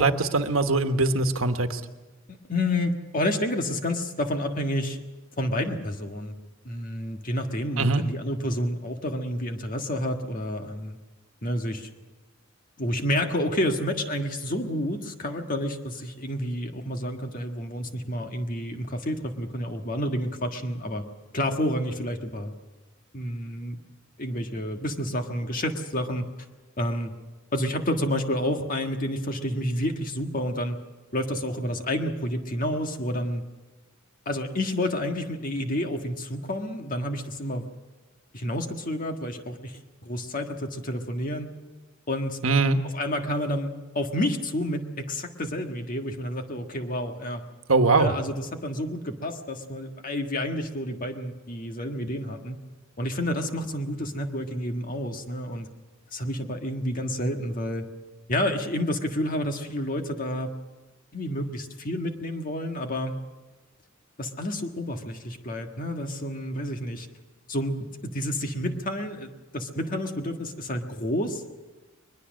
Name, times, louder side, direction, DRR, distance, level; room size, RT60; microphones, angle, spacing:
voice 1, 0.0-1.8 7.8-8.0 42.4-42.8 47.7-48.1, right 3 dB, 80° right, 7 dB, 1.3 m, -22 dB
voice 2, 2.3-5.0 5.4-6.3 6.6-11.0 11.4-11.9 12.8-21.0 21.3-22.5 23.1-23.8 24.2-26.3 26.8-27.1 27.5-30.8 31.1-33.4 34.2-37.6 38.3-41.5 42.1-42.4 42.8-43.7 43.9-47.4 47.9-52.6 53.0-55.7 56.1-57.8 58.3-60.5 61.1-63.1 64.2-67.1 67.5-71.4, left 1 dB, 40° left, 5 dB, 1.5 m, -29 dB
22.0 x 21.0 x 6.4 m, 1.2 s
head